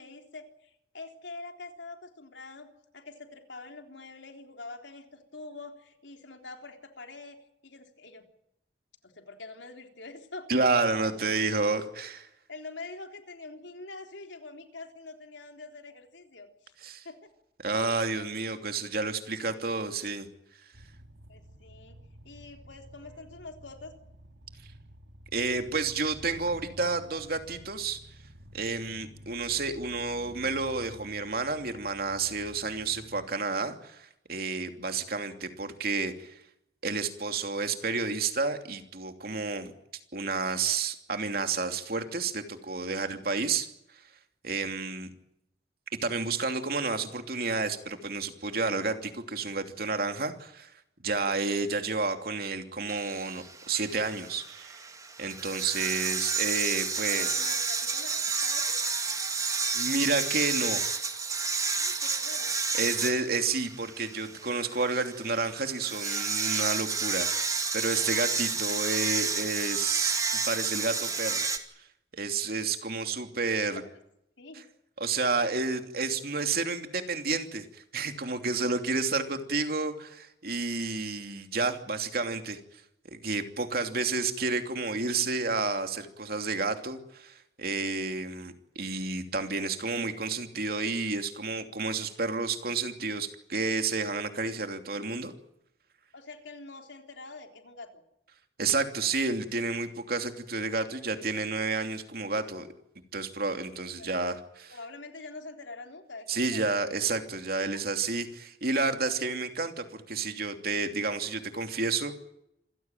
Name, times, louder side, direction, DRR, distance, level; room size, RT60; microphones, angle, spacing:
voice 1, 0.0-2.7 2.9-7.4 7.6-8.3 9.0-10.5 12.5-16.7 17.1-17.3 21.3-22.0 22.2-23.9 55.8-55.9 56.8-58.8 61.7-62.5 73.8-73.9 74.4-74.6 96.1-97.9 104.0-104.1 104.7-106.6 107.6-107.8, left 3 dB, 85° left, 5 dB, 3.7 m, -45 dB
voice 2, 10.5-12.3 16.8-17.0 17.6-20.3 25.3-28.0 28.5-36.4 36.8-39.7 40.1-43.7 44.4-45.1 46.0-50.7 51.0-54.9 55.2-57.3 59.7-60.9 62.7-70.2 70.5-71.5 72.1-73.8 75.0-82.6 83.2-95.3 98.6-102.7 103.1-104.8 106.3-112.2, right 3 dB, 55° right, 6 dB, 2.9 m, -30 dB
sound 1, 20.7-33.3, equal, 85° right, 2.7 m, -51 dB
sound 2, 52.9-71.6, right 4 dB, 20° right, 2.3 m, -31 dB
27.0 x 16.5 x 9.2 m, 0.80 s
head